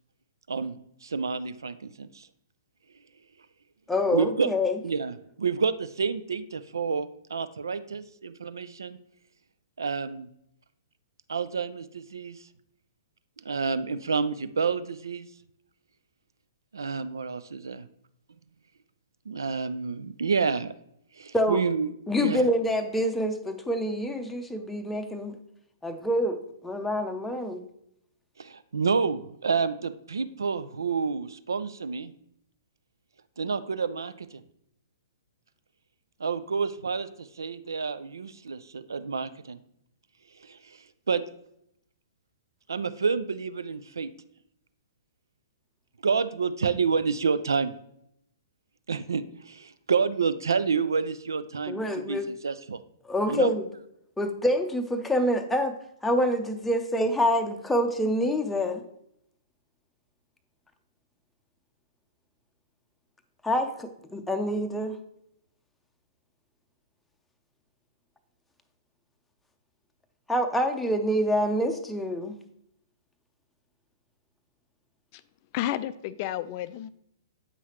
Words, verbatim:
on Samadhi frankincense. Oh, we've okay. Got, yeah, we've got the same data for arthritis, inflammation, um, Alzheimer's disease, um, inflammatory bowel disease. Um, what else is there? Um, yeah. So we, you've yeah. been in that business for twenty years. You should be making a good amount of money. No, um, the people who sponsor me, they're not good at marketing. I would go as far as to say they are useless at, at marketing. But I'm a firm believer in fate. God will tell you when it's your time. God will tell you when it's your time well, to be well, successful. Okay. You know? Well, thank you for coming up. I wanted to just say hi to Coach Anita. Hi, Anita. How are you, Anita? I missed you. I had to figure out where the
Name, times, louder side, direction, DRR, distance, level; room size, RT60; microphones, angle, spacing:
voice 1, 0.5-2.3 4.1-4.5 4.8-9.0 9.8-10.3 11.3-12.4 13.4-15.3 16.7-17.8 19.3-20.7 21.2-21.9 22.2-22.4 28.4-32.1 33.4-34.3 36.2-39.6 40.4-40.8 41.1-41.2 42.7-44.1 46.0-47.7 48.9-52.8 53.2-53.5, right 5 dB, 80° right, 14 dB, 0.4 m, -29 dB
voice 2, 3.9-4.8 21.3-21.6 22.1-25.4 25.8-27.6 51.7-52.3 53.1-53.6 54.2-55.8 56.0-58.8 63.4-65.0 70.3-72.3, equal, 5° left, 4 dB, 0.6 m, -26 dB
voice 3, 75.5-76.9, left 13 dB, 40° left, 15 dB, 0.3 m, -31 dB
8.2 x 5.5 x 2.9 m, 0.74 s
figure-of-eight pair, 115°, 2 cm